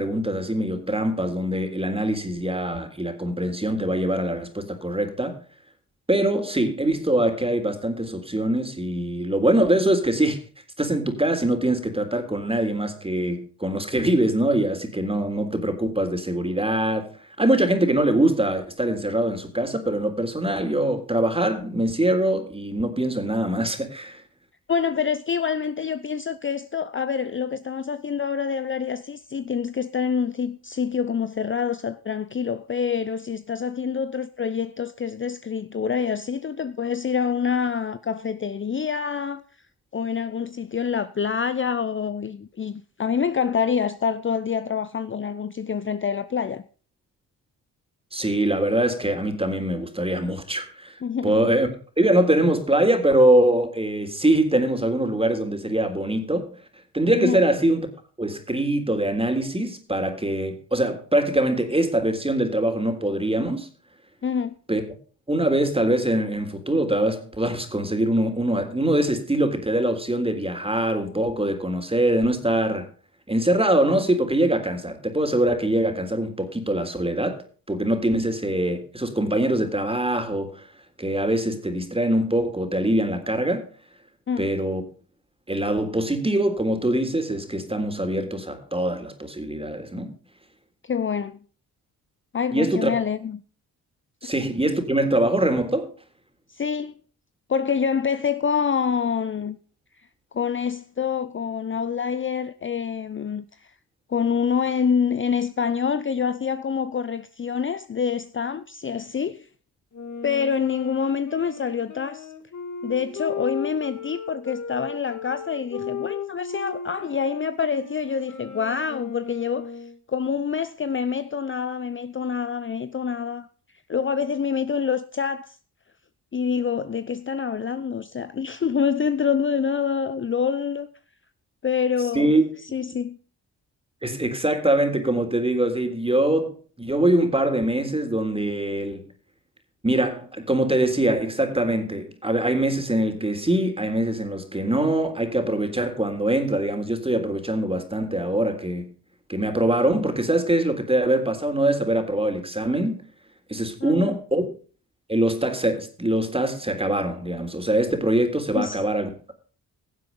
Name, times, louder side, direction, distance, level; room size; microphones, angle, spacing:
voice 1, 0.0-5.3 6.1-10.4 10.8-17.0 17.4-24.2 48.1-51.0 51.2-51.7 52.0-56.4 56.9-57.9 58.2-63.7 64.7-64.8 65.3-72.9 73.3-77.4 77.7-80.6 81.0-83.6 84.4-84.8 85.5-90.1 92.5-92.9 94.2-95.9 132.1-132.5 134.0-139.1 139.8-148.9 149.3-153.0 153.5-154.5 155.1-159.3, right 1 dB, 15° right, 3.5 m, -23 dB
voice 2, 24.7-39.4 39.9-46.6 51.0-51.5 57.2-57.4 64.2-64.5 84.3-84.5 90.8-91.4 92.3-93.4 94.2-94.3 96.5-97.0 97.5-99.6 100.3-103.7 104.1-109.5 110.2-112.3 112.8-119.7 120.1-123.5 123.9-125.6 126.3-130.9 131.6-132.3 132.6-133.2 153.8-154.2 158.6-158.8, left 7 dB, 30° left, 0.7 m, -26 dB
Wind instrument woodwind instrument, 109.9-120.0, left 6 dB, 45° left, 2.2 m, -36 dB
16.5 x 7.5 x 5.4 m
supercardioid pair, 55°, 39 cm